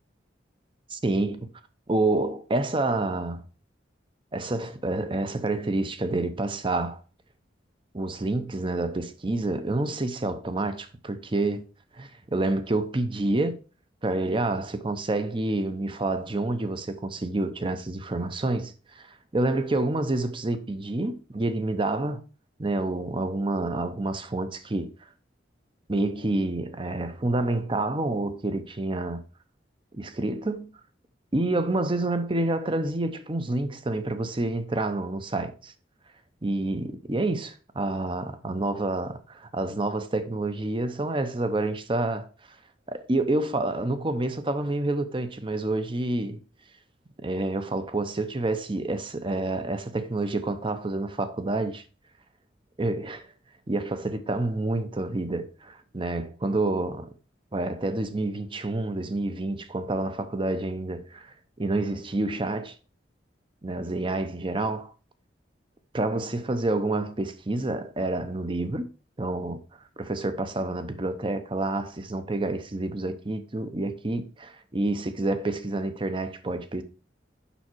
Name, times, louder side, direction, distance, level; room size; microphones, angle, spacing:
voice 1, 0.9-1.5 1.9-3.4 4.3-7.0 7.9-11.6 12.0-13.6 14.0-22.2 22.6-24.9 25.9-29.2 29.9-30.7 31.3-35.7 36.4-42.3 42.9-46.4 47.2-51.8 52.8-53.3 53.7-57.1 57.5-62.7 63.6-64.9 65.9-68.9 69.2-69.6 70.0-76.8, right 2 dB, 25° right, 0.7 m, -28 dB
7.1 x 5.9 x 4.5 m
head